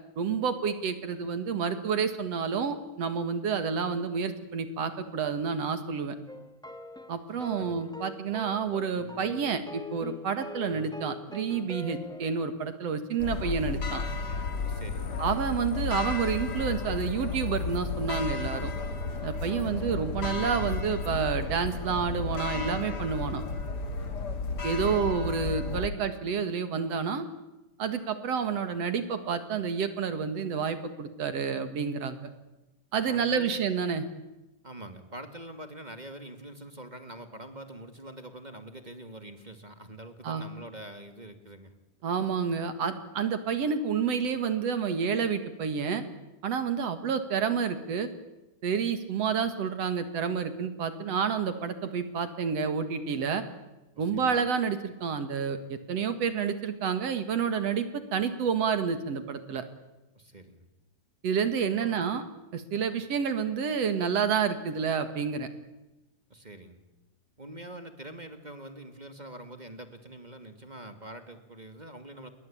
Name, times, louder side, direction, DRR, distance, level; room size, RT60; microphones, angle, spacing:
voice 1, 0.2-6.1 7.1-14.0 15.2-18.7 19.2-23.4 24.6-27.3 27.8-32.2 32.9-34.1 40.2-40.4 42.0-46.0 46.4-48.1 48.6-53.4 54.0-59.6 61.2-62.2 62.5-65.5, right 6 dB, 55° right, 10 dB, 2.7 m, -29 dB
sound 1, 6.3-12.4, left 2 dB, ahead, 0.9 m, -43 dB
sound 2, 13.2-25.9, left 4 dB, 40° left, 2.0 m, -33 dB
voice 2, 14.6-15.2 19.6-19.7 24.9-25.2 33.1-33.6 34.6-41.7 53.9-54.3 60.1-60.7 61.6-61.9 66.3-66.8 67.4-72.3, right 1 dB, 15° right, 8 dB, 1.7 m, -45 dB
28.5 x 22.5 x 8.7 m, 1.0 s
omnidirectional pair, 3.5 m